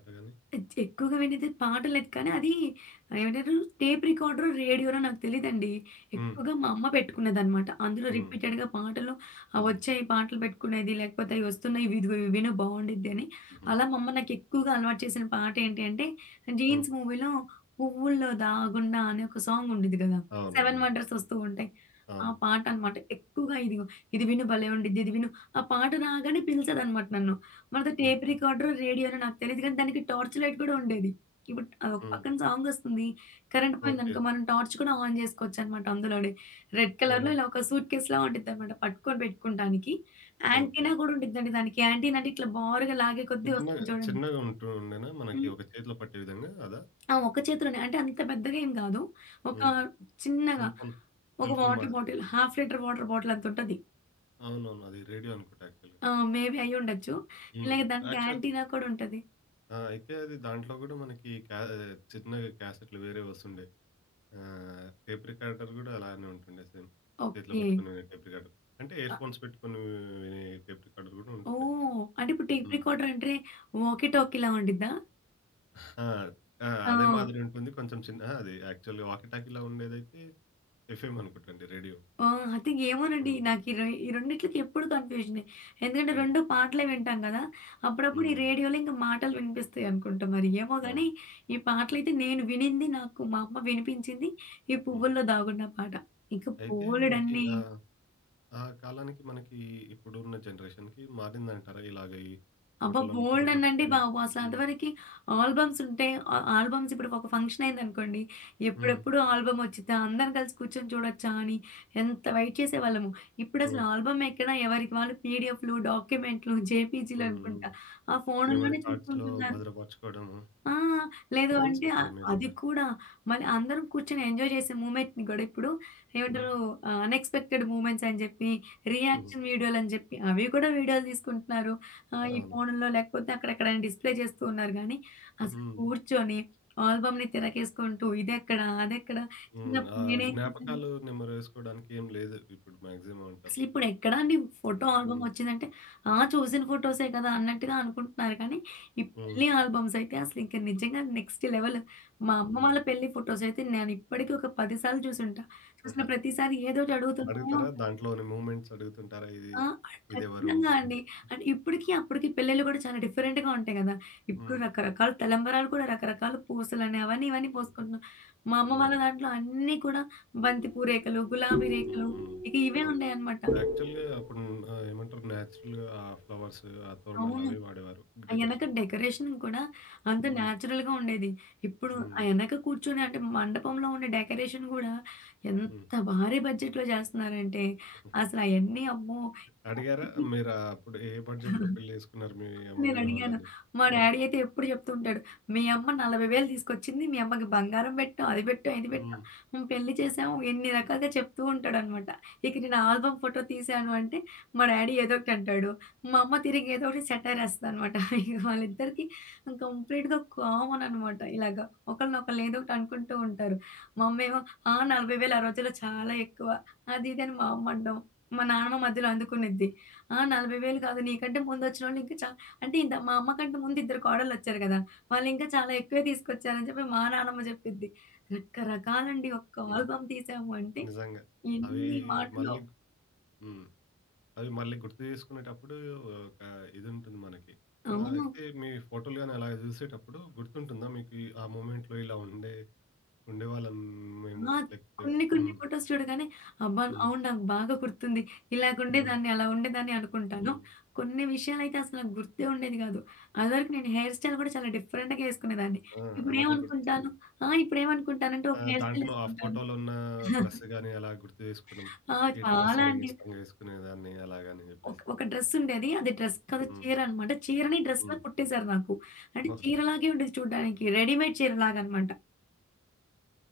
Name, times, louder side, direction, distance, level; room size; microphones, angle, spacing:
voice 1, 0.0-0.3 6.1-6.4 8.1-8.4 9.6-9.8 13.5-13.7 16.7-16.9 20.3-20.9 22.1-22.3 28.0-28.3 32.0-32.2 33.8-34.2 37.1-37.3 40.5-40.9 43.4-46.9 49.5-49.7 50.6-50.9 51.4-51.9 54.4-56.0 57.5-58.4 59.7-63.7 64.3-66.9 67.3-68.5 68.8-71.5 72.6-72.8 75.7-76.3 76.6-80.3 80.9-82.0 83.2-83.4 86.1-86.3 88.1-88.4 90.8-91.0 94.9-95.0 96.6-97.8 98.5-102.4 102.9-104.0 104.4-104.6 108.8-109.0 113.6-113.8 117.2-117.7 118.5-120.5 121.5-122.5 126.3-126.5 129.1-129.3 132.3-132.6 135.5-135.9 139.5-143.5 145.0-145.3 149.1-149.4 152.5-152.7 155.8-156.1 157.3-159.6 160.1-160.7 164.4-164.7 167.6-167.7 168.7-169.0 171.8-172.4 172.8-172.9 173.5-178.7 180.3-180.5 182.0-182.3 185.7-185.9 189.6-193.5 193.9-194.0 199.0-199.2 229.7-229.8 230.8-231.2 231.6-232.7 233.4-233.7 234.4-237.4 237.9-242.7 243.3-245.6 246.9-247.1 248.9-249.1 250.4-250.7 255.9-256.7 257.0-257.1 258.5-261.9 262.3-265.0 266.6-266.9 268.0-268.2 269.4-269.6, left 3 dB, 85° left, 0.7 m, -39 dB
voice 2, 0.5-6.0 6.4-20.2 20.5-21.7 22.2-23.0 23.4-31.1 31.5-43.6 43.9-44.2 45.3-45.5 47.1-49.9 50.2-50.7 51.4-53.8 56.0-59.2 67.2-67.8 71.5-75.0 76.8-77.3 82.2-96.0 96.3-97.6 102.8-119.6 120.7-135.5 135.8-136.5 136.8-140.3 140.6-140.8 143.5-149.1 149.3-155.7 155.9-157.7 159.5-160.0 160.4-172.1 172.5-173.5 177.2-177.6 178.3-189.5 191.5-191.8 192.8-216.6 216.9-218.0 218.3-227.9 228.3-230.9 231.4-232.6 237.8-238.3 244.4-244.7 245.0-257.1 257.4-259.1 259.4-259.6 260.2-260.5 261.8-263.1 264.8-272.1, left 4 dB, 35° left, 0.4 m, -30 dB
sound 1, 170.4-176.1, left 1 dB, 10° left, 1.0 m, -36 dB
4.5 x 2.5 x 2.6 m
head